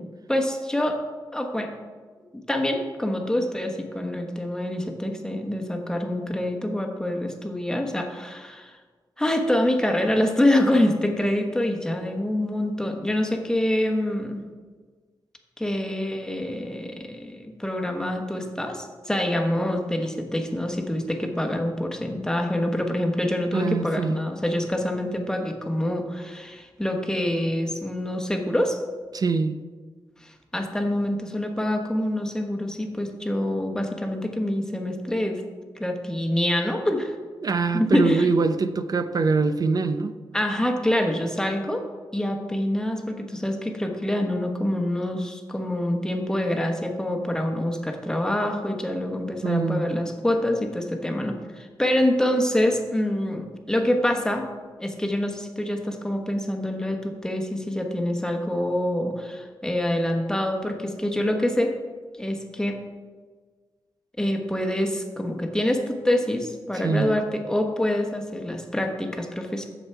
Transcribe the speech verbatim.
Pues yo, oh, bueno, también como tú estoy así con el tema del ICETEX de, de sacar un crédito para poder estudiar. O sea, ay, toda mi carrera la he estudiado con este crédito y ya tengo un montón. Yo no sé qué, mm, qué programa tú estás. O sea, digamos del ICETEX, ¿no? Si tuviste que pagar un porcentaje o no, pero por ejemplo yo no tuve que Ah, pagar sí. nada. O sea, yo escasamente pagué como lo que es unos seguros. Sí. Hasta el momento solo he pagado como unos seguros y pues yo básicamente que mi semestre es gratiniano. Ah, pero igual te toca pagar al final, ¿no? Ajá, claro, yo salgo y apenas, porque tú sabes que creo que le dan a uno como unos, como un tiempo de gracia como para uno buscar trabajo y ya luego empezar a pagar Mm, las cuotas y todo este tema, ¿no? Pero entonces, mm, lo que pasa es que yo no sé si tú ya estás como pensando en lo de tu tesis, si ya tienes algo eh, adelantado, porque es que yo lo que sé es que eh, puedes, como que tienes tu tesis para sí. graduarte o puedes hacer las prácticas profesionales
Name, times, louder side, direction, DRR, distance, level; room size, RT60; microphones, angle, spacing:
voice 1, 0.3-1.0 1.3-1.7 2.3-8.7 9.2-14.4 15.6-28.8 30.2-35.4 35.8-37.1 37.7-38.3 40.3-41.8 42.1-54.5 54.8-61.7 62.2-62.8 64.2-69.6, left 1 dB, 5° left, 3 dB, 1.2 m, -26 dB
voice 2, 23.5-24.2 29.1-29.6 37.4-40.1 49.4-49.8 66.8-67.2, right 4 dB, 50° right, 10 dB, 0.6 m, -23 dB
7.3 x 6.8 x 4.6 m, 1.5 s
cardioid pair, 60°, 9 cm